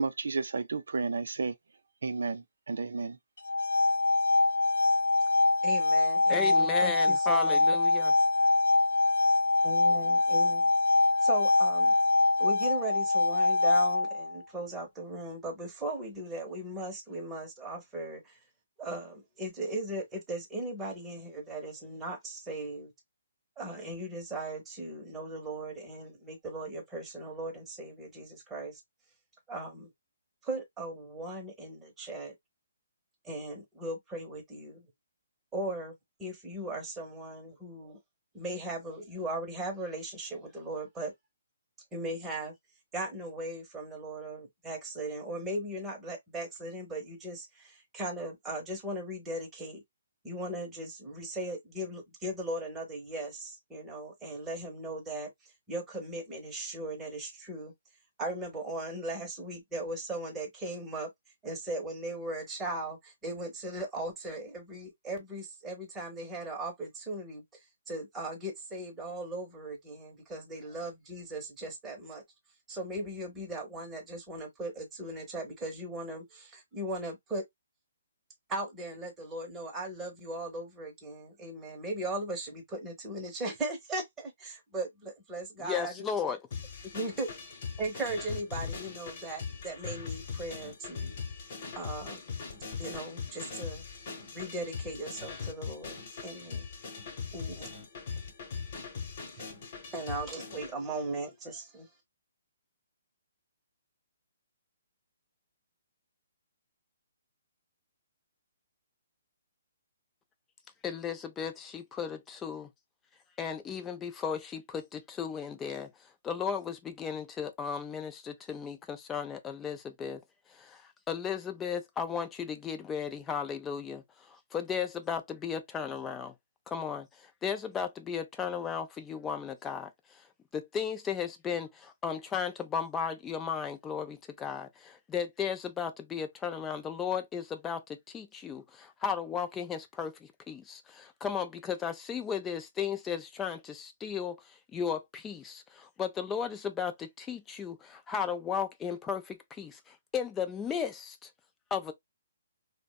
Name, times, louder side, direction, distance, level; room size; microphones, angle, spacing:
voice 1, 0.0-1.5 2.0-3.2, right 4 dB, 80° right, 0.4 m, -32 dB
sound 1, 3.4-14.4, left 3 dB, 75° left, 0.5 m, -24 dB
voice 2, 5.6-7.6 9.6-10.7 11.2-12.0 12.4-18.4 18.8-22.9 23.6-28.8 29.5-29.9 30.4-32.3 33.2-34.9 35.5-38.0 38.3-41.1 41.9-42.5 42.9-49.8 50.2-55.3 55.7-57.7 58.2-61.1 61.4-67.4 67.9-72.2 72.7-77.5 78.5-86.0 86.9-87.3 87.8-91.2 91.7-92.3 92.8-93.8 94.3-96.7 97.3-97.7 99.3-99.5 99.9-101.9, right 1 dB, 10° right, 0.8 m, -38 dB
voice 3, 6.3-8.1 85.6-86.4 110.8-112.7 113.4-115.9 116.2-120.2 120.5-120.8 121.1-126.3 126.7-130.2 130.5-144.4 144.7-151.3 151.7-151.9, left 7 dB, 15° left, 0.4 m, -35 dB
sound 2, 86.5-100.7, left 5 dB, 45° left, 1.0 m, -40 dB
2.6 x 2.1 x 2.2 m
hypercardioid pair, 155°, 0 cm